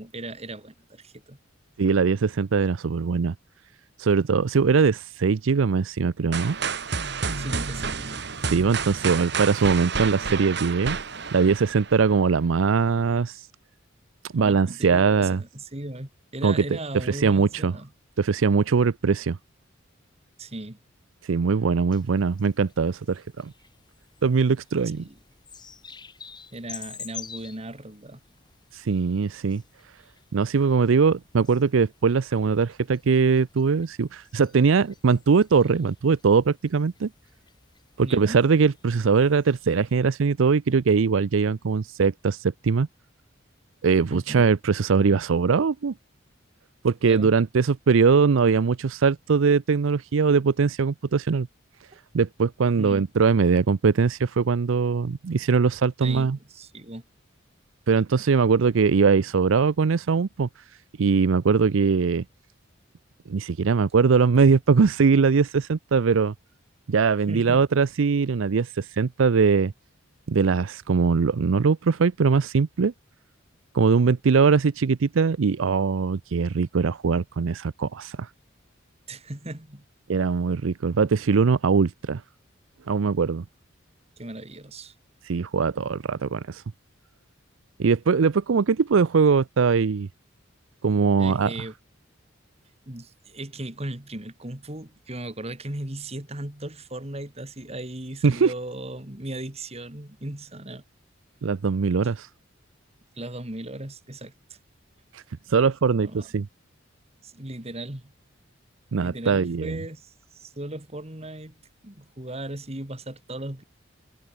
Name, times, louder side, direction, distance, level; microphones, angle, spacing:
voice 1, 0.0-1.4 7.4-8.3 14.4-17.9 20.4-20.8 25.0-25.2 26.5-28.2 38.0-38.4 44.1-44.5 47.0-47.3 51.9-52.0 52.8-53.1 56.0-57.0 67.3-67.7 79.1-79.8 84.2-84.9 91.2-91.7 92.9-100.8 103.2-104.6 105.9-106.3 107.2-108.1 109.0-113.6, right 1 dB, 30° right, 2.5 m, -37 dB
voice 2, 1.8-3.3 4.0-6.6 8.5-11.0 11.3-13.4 14.3-15.4 16.4-16.6 17.1-17.7 18.2-19.4 21.2-23.5 24.2-25.1 28.7-29.6 30.3-37.1 38.0-42.9 43.8-45.9 46.8-51.5 52.1-56.4 57.9-60.5 61.0-62.2 63.3-66.3 66.9-69.7 70.3-72.9 73.7-78.3 80.1-82.2 82.9-83.4 85.3-86.6 87.8-90.1 90.8-91.5 98.2-98.5 101.4-102.3 105.1-105.2 105.5-106.5 108.9-109.8, right 5 dB, 75° right, 0.5 m, -21 dB
sound 1, 6.3-12.2, right 5 dB, 55° right, 1.8 m, -30 dB
sound 2, 21.9-40.0, left 6 dB, 20° left, 4.1 m, -49 dB
head